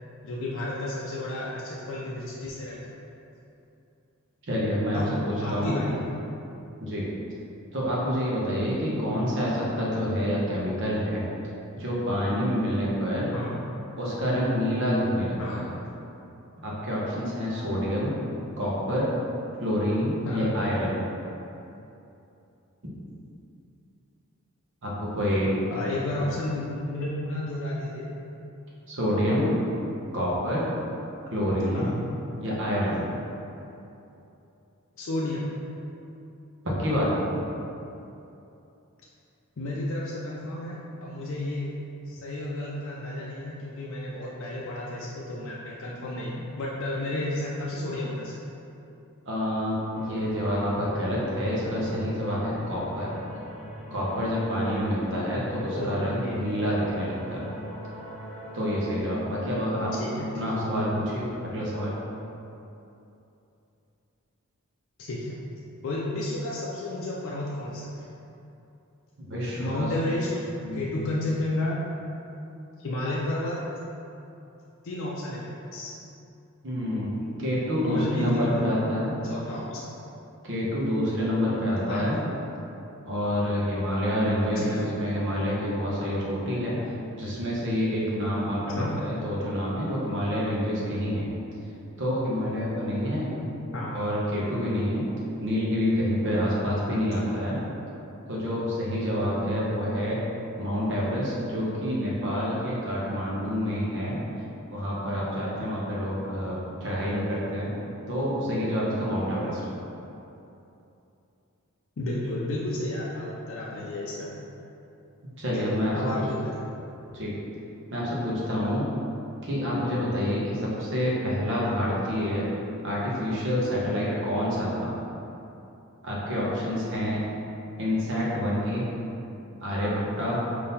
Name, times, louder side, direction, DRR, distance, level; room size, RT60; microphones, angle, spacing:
voice 1, 0.2-2.9 4.9-5.9 13.3-13.5 15.4-15.7 20.3-20.5 25.7-28.1 31.7-32.0 32.8-33.1 35.0-35.5 39.6-41.7 42.1-48.5 55.7-56.4 59.9-60.5 65.0-65.4 65.8-68.1 69.6-70.4 70.7-71.8 72.8-73.6 74.8-75.9 77.9-78.8 79.2-79.9 81.9-82.1 84.6-84.9 88.7-89.0 93.7-94.0 112.0-114.3 115.9-116.5, left 1 dB, 60° left, -6 dB, 0.4 m, -32 dB
voice 2, 4.5-5.0 5.3-5.9 6.8-7.1 7.7-11.2 11.7-13.3 14.0-15.7 16.6-18.2 18.6-19.1 19.6-21.0 24.8-25.5 28.9-29.6 30.1-30.7 31.3-31.9 32.4-33.0 36.8-37.4 49.3-53.1 53.9-57.5 58.5-59.9 60.3-61.9 69.3-69.9 70.6-70.9 76.6-79.2 80.4-82.2 83.1-86.9 87.2-91.3 92.0-93.4 93.9-95.0 95.4-97.6 98.3-100.2 100.6-104.2 104.7-107.7 108.1-109.8 112.2-112.4 115.4-115.9 117.1-117.4 117.9-118.9 119.4-122.5 122.8-124.9 126.0-127.2 127.8-128.9 129.6-130.4, equal, 55° right, -6 dB, 0.9 m, -27 dB
sound 1, 49.9-60.1, left 1 dB, 5° left, 0.9 m, -40 dB
3.7 x 2.7 x 4.0 m, 2.8 s
head